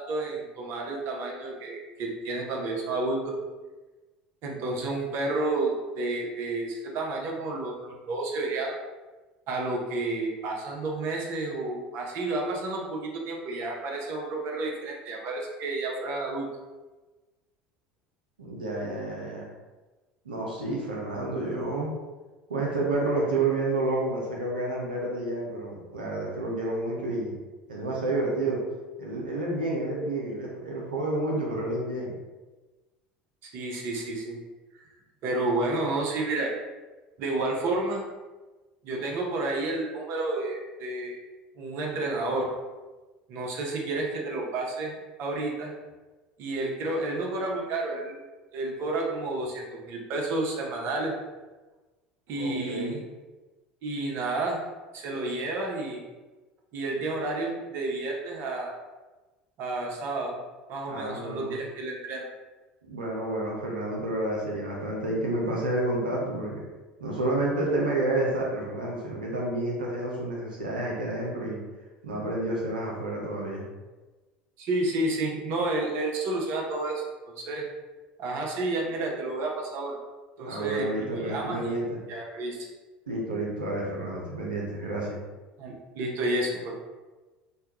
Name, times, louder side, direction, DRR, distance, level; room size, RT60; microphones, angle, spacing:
voice 1, 0.0-3.3 4.4-8.7 9.5-16.5 33.4-34.4 35.2-36.5 37.2-38.1 38.8-41.2 41.6-42.5 43.3-45.7 46.4-48.2 48.5-51.1 52.3-53.0 53.8-54.6 54.9-56.0 56.7-58.7 59.6-60.4 60.7-62.3 74.6-77.6 78.2-80.0 80.4-80.9 81.2-81.7 82.1-82.6 85.6-86.8, right 2 dB, 55° right, -1 dB, 0.8 m, -30 dB
voice 2, 18.4-19.5 20.2-22.0 22.5-27.4 27.7-28.6 29.0-32.1 52.4-53.0 60.9-61.5 62.9-66.6 67.0-71.6 72.0-73.7 80.4-82.0 83.1-85.2, right 2 dB, 90° right, -3 dB, 0.6 m, -30 dB
3.3 x 2.2 x 2.9 m, 1.2 s
hypercardioid pair, 75°, 5 cm